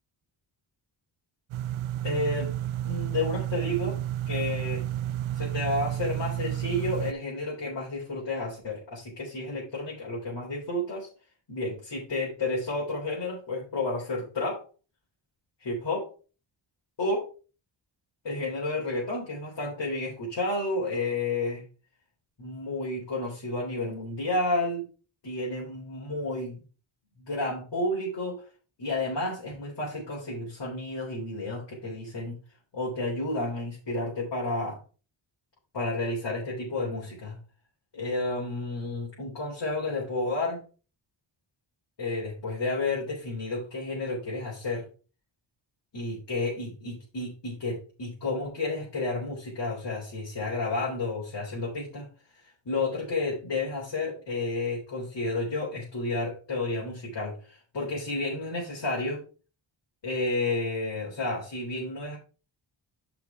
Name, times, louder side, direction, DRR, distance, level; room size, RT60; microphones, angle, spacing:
sound 1, 1.5-7.1, right 12 dB, 80° right, 0.6 m, -31 dB
voice 1, 2.0-2.5 2.8-4.0 4.3-4.8 5.3-11.1 11.5-14.6 15.6-16.1 17.0-17.2 18.2-21.6 22.4-24.9 25.2-26.6 27.2-28.4 28.8-32.4 32.7-34.8 35.7-37.4 37.9-40.6 42.0-44.9 45.9-52.1 52.7-59.2 60.0-62.2, left 2 dB, 60° left, -5 dB, 3.7 m, -31 dB
6.8 x 5.8 x 4.7 m, 0.36 s
cardioid pair, 70°, 47 cm